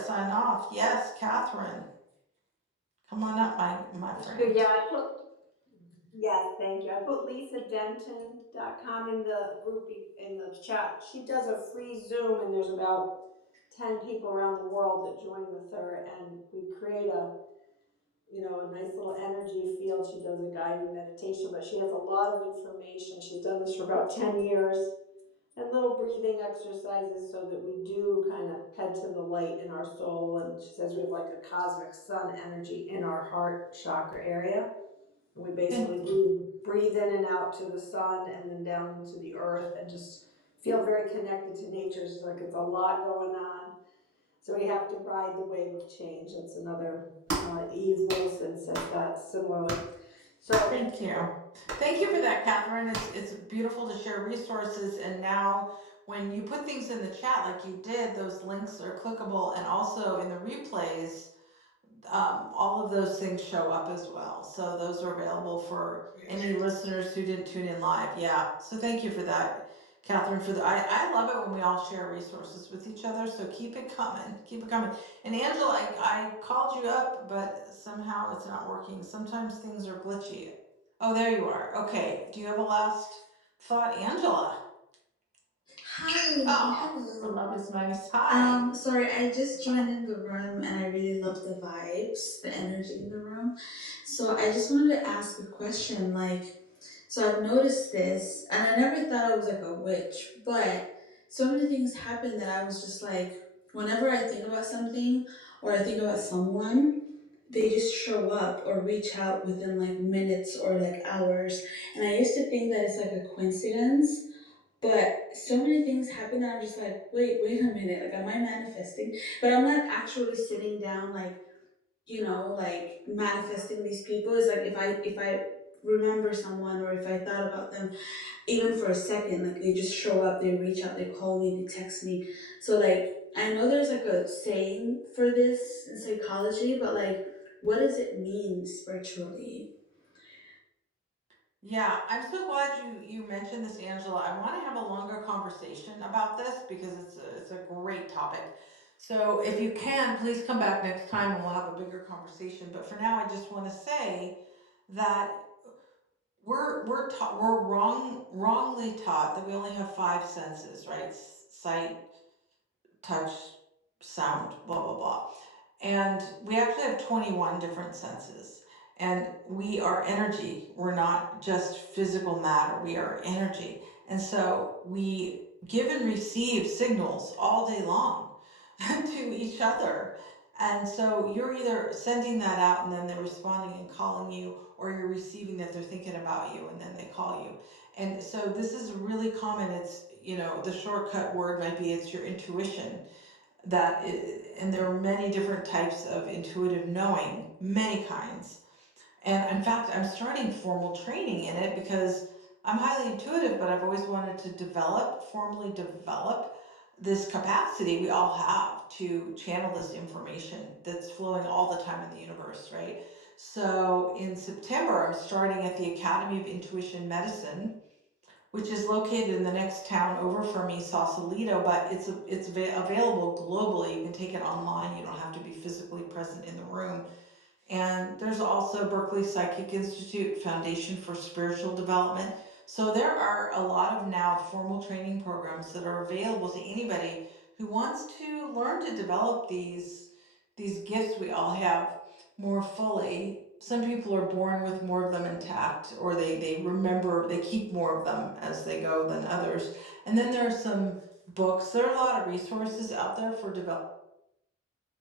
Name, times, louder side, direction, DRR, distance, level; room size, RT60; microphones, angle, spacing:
voice 1, 0.0-1.8 3.1-4.4 35.7-35.8 50.7-55.8 56.1-61.3 62.0-66.0 66.3-69.5 70.0-80.5 81.0-83.2 83.6-84.6 86.5-86.9 87.2-88.6 89.7-89.8 122.3-122.4 141.6-148.7 149.0-154.3 154.9-155.3 156.4-161.9 163.0-163.5 164.0-175.3 175.7-184.5 184.8-193.4 193.6-198.6 199.0-202.2 202.6-217.8 218.5-227.0 227.7-240.0 240.6-241.9 242.4-243.3 243.6-251.0 251.4-253.8, right 3 dB, 40° right, -2 dB, 0.7 m, -31 dB
voice 2, 4.1-5.0 5.8-5.9 6.1-13.0 13.7-17.3 18.3-24.8 25.6-34.7 35.4-36.3 36.6-40.2 40.6-43.7 44.5-47.1 47.4-49.8 50.1-50.7 52.0-52.1 66.1-66.4, left 2 dB, 55° left, -2 dB, 0.8 m, -32 dB
sound 1, 47.3-47.6 48.1-48.3 48.7-49.0 49.7-49.9 50.5-50.8 51.7-51.9 52.9-53.2, right 3 dB, 75° right, 0.6 m, -33 dB
voice 3, 85.8-87.5 88.3-96.5 96.8-100.8 101.3-103.3 103.7-106.9 107.5-114.5 114.8-121.3 122.1-125.4 125.8-133.0 133.3-137.1 137.6-139.6 140.2-140.5, left 2 dB, 25° left, -5 dB, 1.1 m, -29 dB
2.9 x 2.5 x 2.9 m, 0.80 s
head